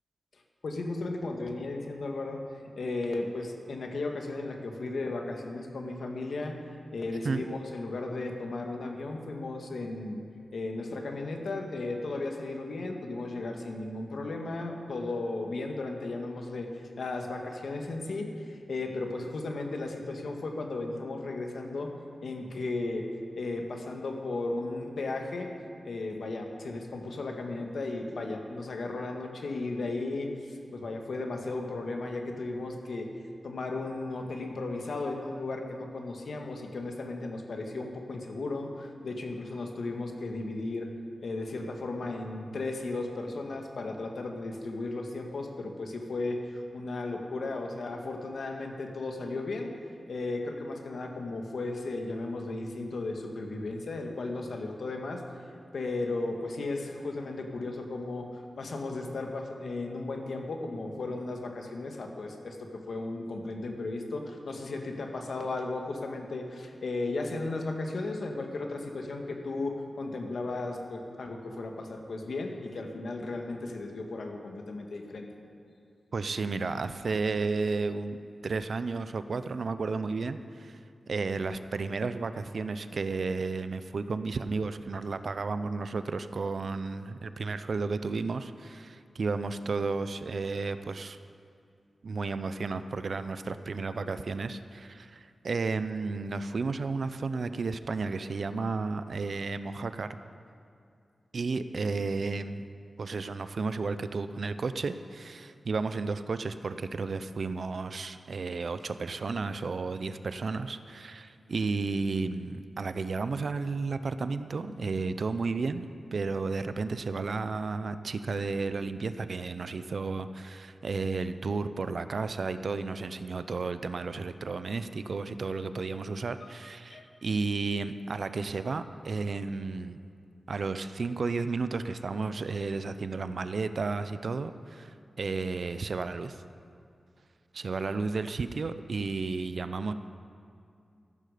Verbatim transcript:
Pues sí, justamente como te venía diciendo Álvaro, eh, pues en aquella ocasión en la que fui de vacaciones con mi familia, eh, Ujú. decidimos en lugar de tomar un avión, fuimos en eh, nuestra camioneta, eh, todo había salido bien, pudimos llegar sin ningún problema, todo bien durante, llamémosle, las vacaciones en sí, eh, pero pues justamente la situación fue cuando veníamos regresando en que eh, pasando por un peaje, eh, vaya, se descompuso la camioneta y vaya, nos agarró la noche y de ahí pues vaya, fue demasiado problema ya que tuvimos que tomar un hotel improvisado en un lugar que no conocíamos y que honestamente nos pareció un poco inseguro. De hecho, incluso nos tuvimos que dividir eh, de cierta forma en tres y dos personas para tratar de distribuir los tiempos, pero pues sí fue una locura. O sea, afortunadamente todo salió bien. Eh, creo que más que nada como fue ese, llamémosle, instinto de supervivencia, el cual nos alertó de más, pero pues sí es justamente curioso cómo pasamos de estar pas- en un buen tiempo, como fueron unas vacaciones, a pues esto que fue un completo imprevisto. No sé si a ti te ha pasado algo justamente, eh, ya sea en unas vacaciones o en cualquier otra situación que tú contemplabas pues, algo que fuera a pasar pues bien y que al final realmente se desvió por algo completamente diferente. Pues sí, mira, hace un- tres años o cuatro, no me acuerdo muy bien, eh, las primeras vacaciones que me fui con mis amigos, que nos la pagábamos nosotros con el primer sueldo que tuvimos, que íbamos todos eh, pues muy emocionados porque eran nuestras primeras vacaciones. Em, nos fuimos a una zona de aquí de España que se llama eh, Mojácar y em, pues eso, nos fuimos igual que tú con el coche. Íbamos en dos coches porque creo que fuimos eh, ocho personas o diez personas. Y a la que llegamos al apartamento, eh, todo muy bien, pero de repente se va la chica de la limpieza que nos hizo eh, el tour por la casa y todo y nos enseñó todo el tema de los electrodomésticos y todo lo que podíamos usar. Y a la que se va, em, a los cinco o diez minutos que estábamos eh, deshaciendo las maletas y todo, eh, se va la luz. Se va la luz del sitio y llamamos.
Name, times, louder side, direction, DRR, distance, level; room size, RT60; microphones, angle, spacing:
voice 1, 0.6-2.4 2.8-6.6 6.9-10.2 10.5-21.9 22.2-23.1 23.3-25.5 25.8-33.1 33.4-40.9 41.2-49.7 50.1-55.2 55.7-75.3 126.9-127.1, left 2 dB, 75° left, 2 dB, 1.8 m, -35 dB
voice 2, 76.1-78.2 78.4-80.8 81.1-91.2 92.0-100.1 101.3-102.6 103.0-130.0 130.5-136.4 137.5-139.9, right 4 dB, 65° right, 11 dB, 0.6 m, -33 dB
14.5 x 13.0 x 5.1 m, 2.4 s
cardioid pair, 60°, 0 cm